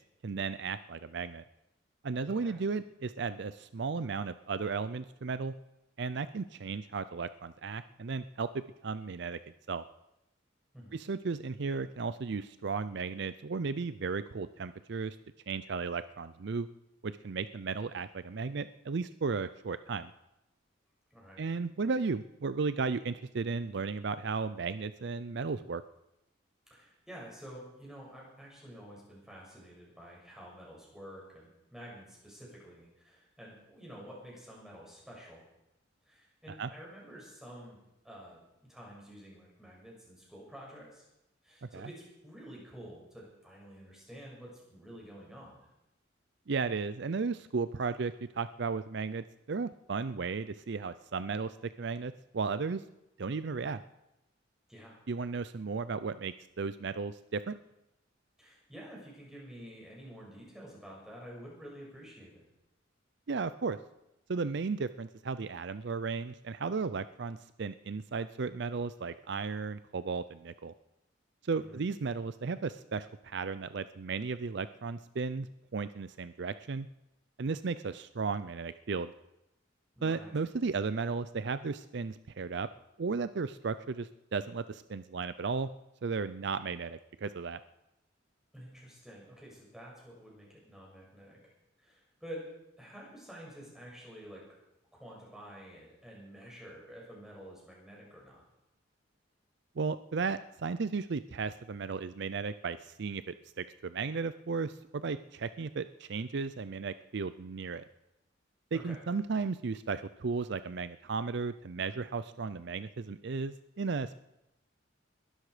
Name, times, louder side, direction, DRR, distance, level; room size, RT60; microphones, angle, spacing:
voice 1, 0.2-1.4 2.0-5.5 6.0-8.5 8.8-9.4 9.7-9.8 10.9-15.2 15.5-16.7 17.0-20.1 21.4-25.8 36.6-36.7 41.6-41.9 46.5-52.8 53.2-53.8 55.1-57.5 63.3-63.8 64.3-70.7 71.4-75.5 75.7-76.9 77.4-79.1 80.0-82.7 83.0-85.7 86.0-87.6 99.8-107.8 108.7-114.2, right 4 dB, 60° right, 13 dB, 0.5 m, -35 dB
voice 2, 21.1-21.4 26.7-35.4 36.1-37.8 38.0-38.4 38.7-41.1 41.4-45.7 54.7-55.0 58.4-62.4 71.5-71.8 80.0-80.3 88.5-91.4 91.8-92.4 92.8-94.4 94.9-98.4 108.7-109.0, equal, 5° right, -4 dB, 6.9 m, -49 dB
21.5 x 13.0 x 5.0 m, 0.89 s
head